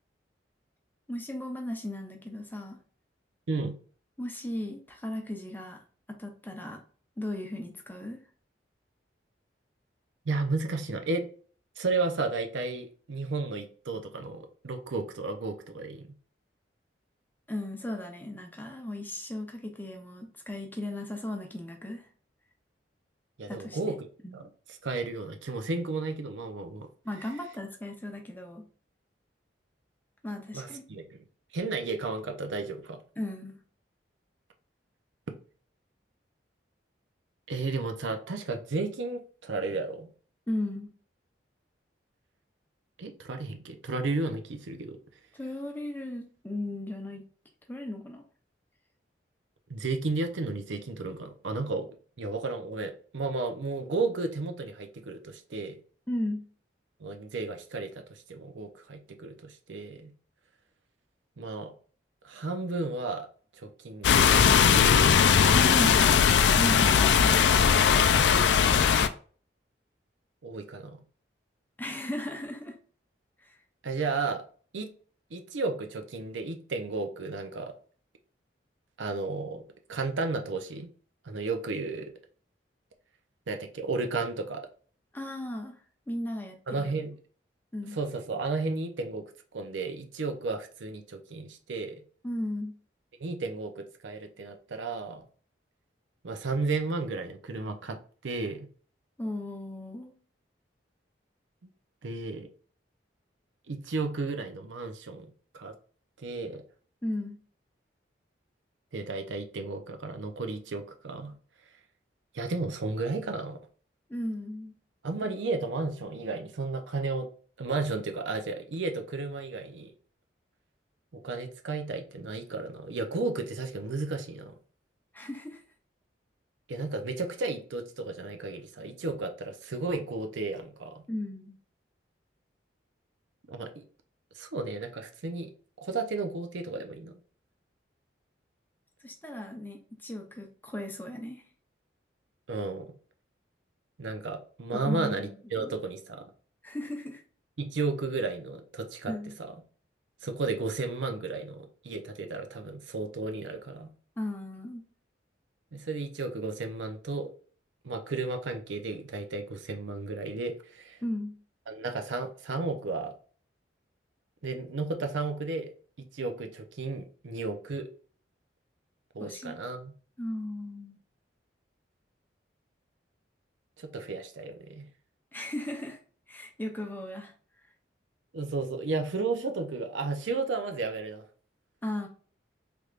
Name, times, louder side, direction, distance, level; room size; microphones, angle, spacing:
voice 1, 1.1-2.8 4.2-5.8 6.1-6.8 7.2-8.2 17.5-22.1 23.5-24.0 24.2-24.4 27.0-28.7 30.2-30.8 33.2-33.6 40.5-40.9 45.4-47.2 47.7-48.2 56.1-56.5 65.4-66.2 66.6-67.4 71.8-72.8 73.4-73.6 85.1-85.8 86.1-87.0 87.7-88.0 92.2-92.7 99.2-100.1 107.0-107.4 114.1-114.7 125.1-125.6 131.1-131.6 139.0-141.4 144.7-145.3 145.5-145.8 146.6-147.2 149.1-149.3 154.2-154.8 161.0-161.3 169.2-169.6 170.2-171.0 175.3-176.0 176.3-177.3 181.8-182.1, left 1 dB, 10° left, 0.6 m, -36 dB
voice 2, 10.3-11.3 11.8-16.1 23.4-24.0 24.3-24.5 24.8-26.9 30.5-31.2 31.5-33.0 37.5-40.1 43.0-45.0 49.7-51.9 52.2-55.8 57.0-60.1 61.4-61.7 62.2-63.3 63.6-64.6 64.9-65.0 70.4-71.0 73.8-74.4 74.7-74.9 75.3-77.7 79.0-79.6 79.9-80.9 81.2-82.1 83.5-84.6 86.7-87.2 87.9-92.0 93.2-95.2 96.2-98.7 102.0-102.5 103.7-105.7 106.2-106.6 108.9-111.4 112.3-113.6 115.0-117.3 117.6-119.9 121.2-124.6 126.7-131.0 133.5-133.7 134.3-135.5 135.8-137.2 142.5-142.9 144.0-146.3 147.6-149.1 150.2-153.9 155.7-157.3 157.8-161.0 161.7-163.1 164.4-165.7 166.1-167.9 169.1-169.9 173.8-174.9 178.3-181.2, right 3 dB, 85° right, 0.6 m, -33 dB
sound 1, 64.0-69.1, left 7 dB, 70° left, 0.3 m, -20 dB
3.4 x 3.2 x 2.4 m
head